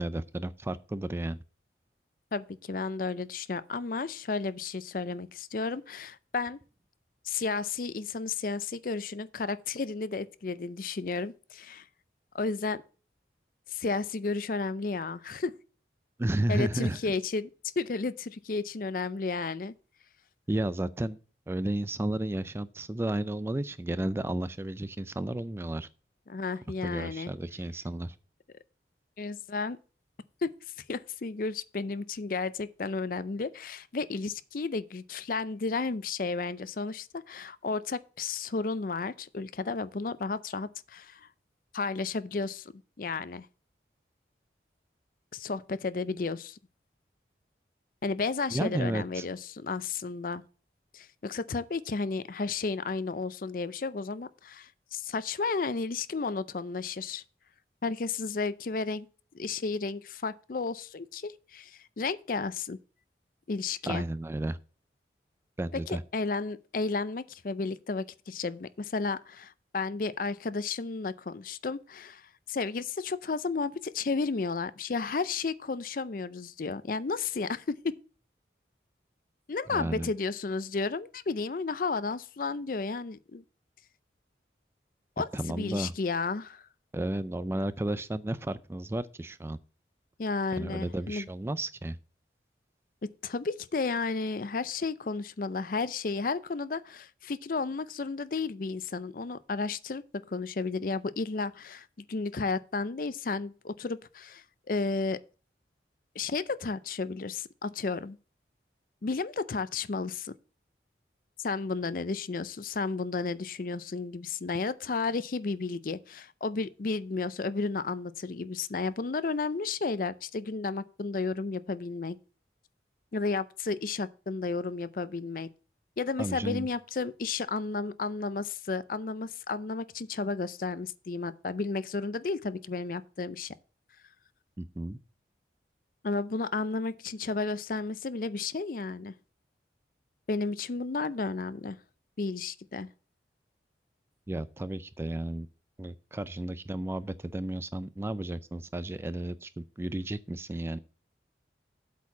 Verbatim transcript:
Hedeflerim farklıdır yani. Tabii ki ben de öyle düşünüyorum ama şöyle bir şey söylemek istiyorum. Ben siyasi insanın siyasi görüşünün karakterini de etkilediğini düşünüyorum. O yüzden siyasi görüş önemli ya. Hele Türkiye için, hele Türkiye için önemli yani. Ya zaten öyle insanların yaşantısı da aynı olmadığı için genelde anlaşabilecek insanlar olmuyorlar. Aha, Farklı yani. görüşlerdeki insanlar. O yüzden siyasi görüş benim için gerçekten önemli ve ilişkiyi de güçlendiren bir şey bence. Sonuçta ortak bir sorun var ülkede ve bunu rahat rahat paylaşabiliyorsun yani sohbet edebiliyorsun. Hani benzer Yani şeylere önem evet. veriyorsun aslında. Yoksa tabii ki hani her şeyin aynı olsun diye bir şey yok. O zaman saçma yani ilişki monotonlaşır. Herkesin zevki ve renk şeyi rengi farklı olsun ki renk gelsin ilişkiye. Aynen öyle. Bence Peki de. eğlen, eğlenmek ve birlikte vakit geçirebilmek. Mesela ben bir arkadaşımla konuştum. Sevgilisi de çok fazla muhabbeti çevirmiyorlarmış. Ya her şeyi konuşamıyoruz diyor. Yani nasıl yani? Ne muhabbet Yani ediyorsunuz diyorum. Ne bileyim öyle havadan sudan diyor. Yani o e, nasıl bir tamam da ilişki ya? e, normal arkadaşlar ne farkınız var ki şu an? Yani Yani öyle de bir hani, şey olmaz ki. e, tabii ki de yani her şey konuşmalı. Her şeyi her konuda fikri olmak zorunda değil bir insanın. Onu araştırıp da konuşabilir. Ya bu illa günlük hayattan değil. Sen oturup e, şey de tartışabilirsin atıyorum. Bilim de tartışmalısın. Sen bunda ne düşünüyorsun? Sen bunda ne düşünüyorsun gibisinden ya da tarihi bir bilgi. O bir, bilmiyorsa öbürüne anlatır gibisinden. Ya bunlar önemli şeyler. İşte gündem hakkında yorum yapabilmek ya da yaptığı iş hakkında yorum yapabilmek. Ya da Tabii mesela benim canım. yaptığım işi anlam anlaması, anlaması, anlamak için çaba göstermesi diyeyim hatta. Bilmek zorunda değil tabii ki benim yaptığım işi. Hı hı. Ama bunu anlamak için çaba göstermesi bile bir şey yani. Benim için bunlar da önemli bir ilişkide. Ya tabii ki de yani e, karşındakiyle muhabbet edemiyorsan ne yapacaksın? Sadece el ele tutup yürüyecek misin yani?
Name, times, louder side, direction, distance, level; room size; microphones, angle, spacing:
voice 1, 0.0-1.4 16.2-17.0 20.5-21.2 21.5-25.9 26.8-28.1 48.5-49.2 63.9-64.6 65.6-66.0 79.7-80.1 85.3-85.9 86.9-89.6 90.6-92.0 126.2-126.7 134.6-135.0 144.3-145.5 145.8-150.8, right 1 dB, 15° right, 0.3 m, -33 dB
voice 2, 2.3-6.6 7.2-11.8 12.3-12.8 13.7-15.5 16.5-17.5 17.8-19.7 26.3-27.3 29.2-29.8 30.4-30.5 30.9-41.3 41.7-42.7 43.0-43.5 45.3-46.6 48.0-50.4 50.9-57.2 57.8-59.1 59.3-62.8 63.5-64.0 65.9-77.8 79.5-83.4 85.2-86.6 90.2-91.3 93.0-105.2 106.2-108.2 109.0-110.4 111.4-122.2 123.1-125.5 126.0-133.5 136.0-139.1 140.3-141.8 142.2-142.9, left 4 dB, 50° left, 0.5 m, -33 dB
8.3 x 4.5 x 7.1 m
head